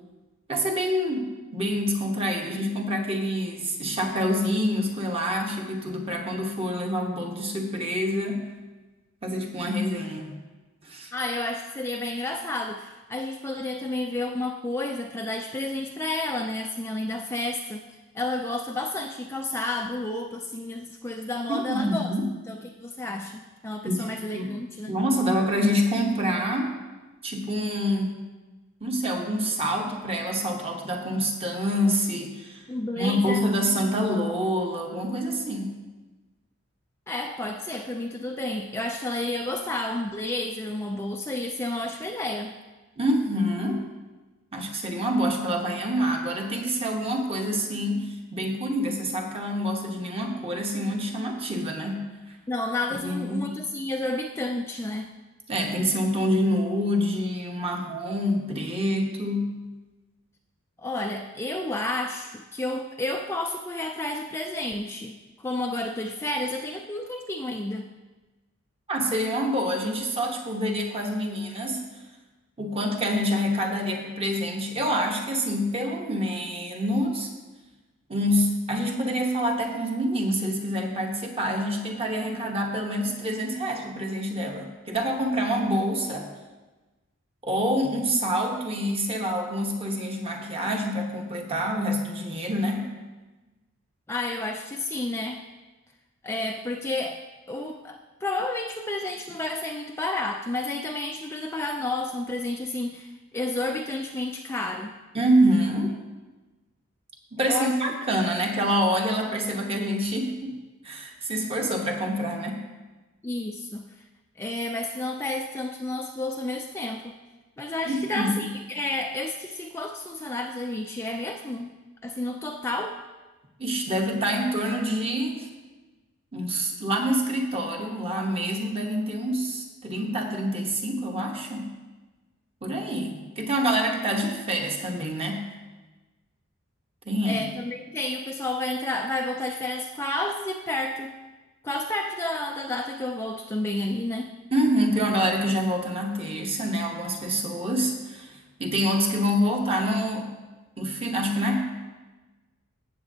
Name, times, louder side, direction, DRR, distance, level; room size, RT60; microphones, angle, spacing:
voice 1, 0.5-8.4 9.2-10.4 10.8-11.1 21.5-22.3 23.8-24.6 24.9-26.7 27.2-28.1 28.8-32.6 32.9-35.7 43.0-43.9 44.5-52.4 53.0-53.5 55.5-59.5 68.9-71.9 72.6-77.3 78.1-86.3 87.4-92.9 105.1-106.0 107.3-110.6 110.8-112.6 117.9-118.5 123.6-125.5 126.3-131.7 132.6-135.4 137.0-137.4 144.5-150.3 150.8-151.6, equal, 25° right, 2 dB, 1.1 m, -26 dB
voice 2, 11.1-17.8 18.1-22.1 22.5-24.9 32.7-33.4 37.1-42.5 52.5-55.1 60.8-67.9 94.1-95.4 96.2-97.2 97.5-104.9 107.4-107.8 113.2-114.0 114.4-117.1 117.6-121.8 122.0-123.0 137.3-141.2 141.6-144.3, left 2 dB, 10° left, 2 dB, 0.3 m, -31 dB
15.0 x 7.5 x 2.8 m, 1.2 s
head